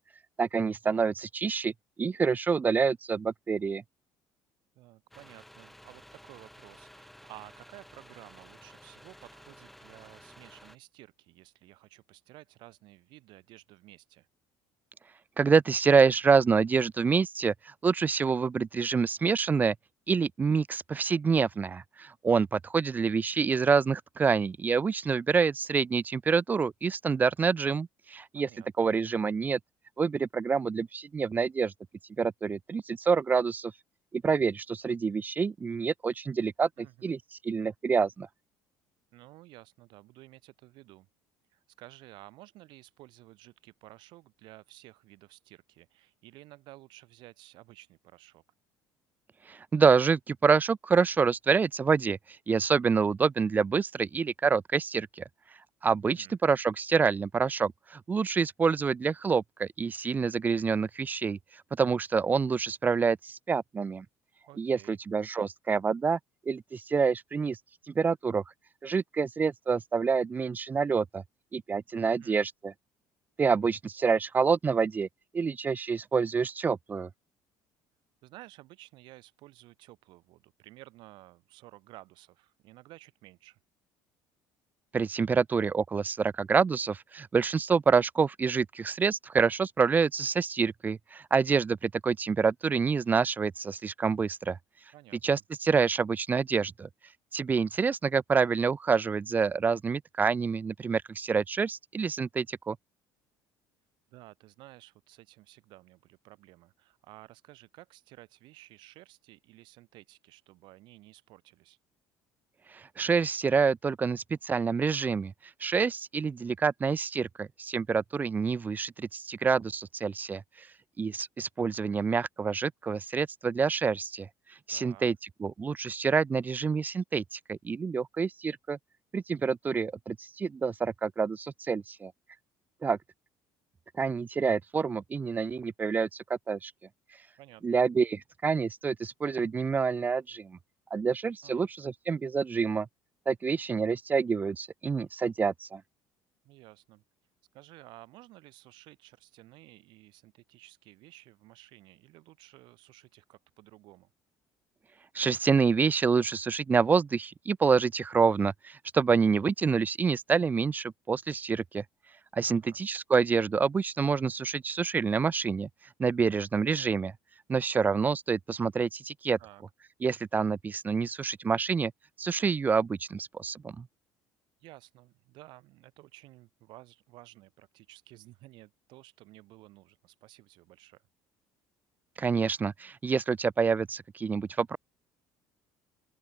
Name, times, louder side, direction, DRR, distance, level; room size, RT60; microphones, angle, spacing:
voice 1, 0.4-1.7 2.0-3.8 15.4-19.7 20.1-28.5 28.8-29.6 30.0-31.7 32.2-33.7 34.1-36.7 37.0-38.3 49.5-52.2 52.5-55.2 55.8-61.4 61.8-64.1 64.6-66.2 66.5-67.6 67.9-68.4 68.8-71.2 71.5-72.7 73.4-75.1 75.3-77.1 84.9-94.6 95.2-96.9 97.3-102.8 112.7-115.3 115.6-120.7 121.0-124.3 124.7-125.1 125.4-128.8 129.1-132.1 132.8-133.0 134.0-136.7 137.6-140.6 140.9-142.9 143.3-145.8 155.1-161.8 162.3-165.7 166.0-167.1 167.5-169.4 170.0-171.9 172.2-173.9 182.2-184.8, right 5 dB, 20° right, 0.5 m, -27 dB
voice 2, 4.8-14.3 28.3-28.9 36.8-37.1 39.1-41.1 41.5-48.4 55.9-56.3 64.5-65.0 71.9-72.4 78.2-83.6 94.9-95.4 104.1-111.8 124.7-125.1 137.4-137.8 141.4-141.7 146.4-147.0 147.5-154.1 162.5-162.8 169.4-169.6 174.6-181.0, right 18 dB, 70° right, 4.1 m, -53 dB
sound 1, 5.1-10.8, equal, ahead, 4.7 m, -53 dB
open air
cardioid pair, 140°, 8 cm